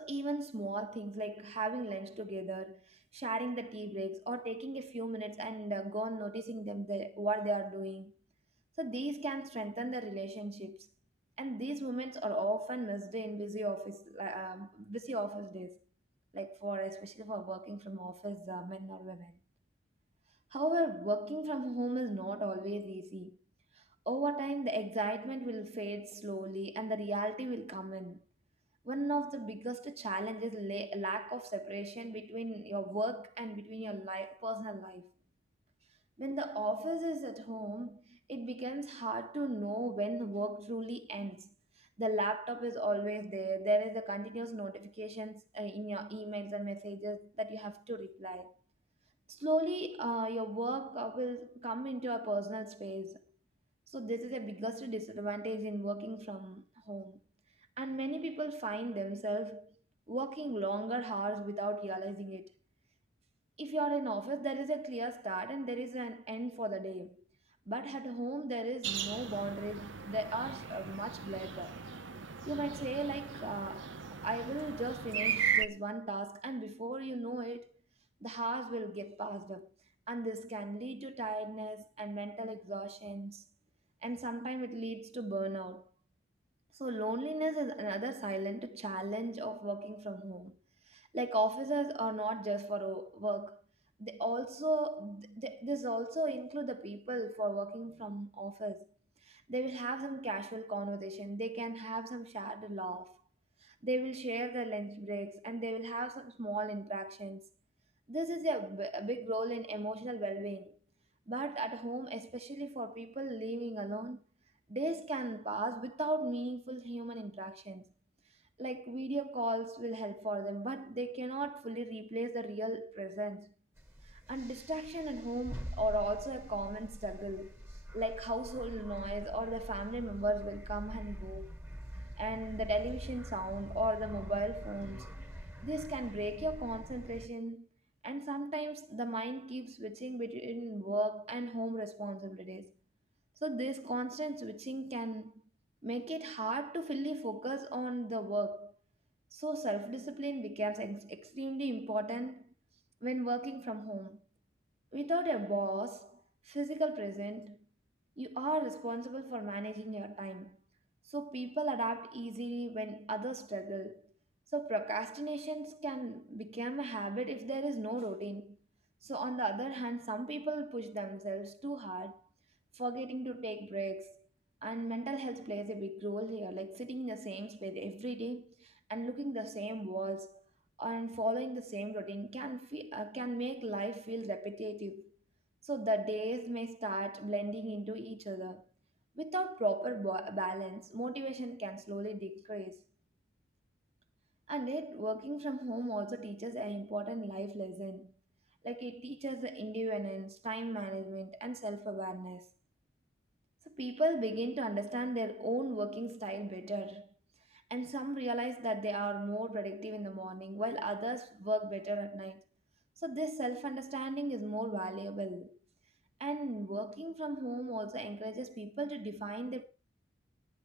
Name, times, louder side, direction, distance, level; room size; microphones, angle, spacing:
voice 1, 0.0-8.1 8.8-10.9 11.4-15.8 16.3-19.4 20.5-23.4 24.1-28.2 28.8-35.0 36.2-41.5 42.0-48.5 49.3-53.2 53.9-57.2 57.8-59.7 60.1-62.5 63.6-67.2 67.7-71.7 72.4-73.9 74.2-77.7 78.2-79.7 80.1-83.4 84.0-85.8 86.7-90.6 90.9-93.6 94.0-98.9 99.3-103.2 103.6-107.5 108.1-110.7 111.3-114.2 114.7-117.9 118.6-123.5 124.1-127.5 127.9-131.5 132.2-135.1 135.6-137.7 138.0-142.7 143.4-145.4 145.8-148.7 149.3-152.5 153.0-154.2 154.9-157.6 158.2-160.6 161.1-164.0 164.5-168.6 169.0-172.2 172.7-174.2 174.6-180.4 180.8-185.1 185.6-188.6 189.2-192.8 194.5-198.1 198.6-202.5 203.7-207.1 207.5-212.4 213.0-215.6 216.2-219.6, right 1 dB, 35° right, 1.5 m, -37 dB
sound 1, 68.8-75.7, right 8 dB, 85° right, 0.9 m, -37 dB
sound 2, 123.8-137.3, equal, 15° right, 1.5 m, -45 dB
18.5 x 9.8 x 3.4 m
head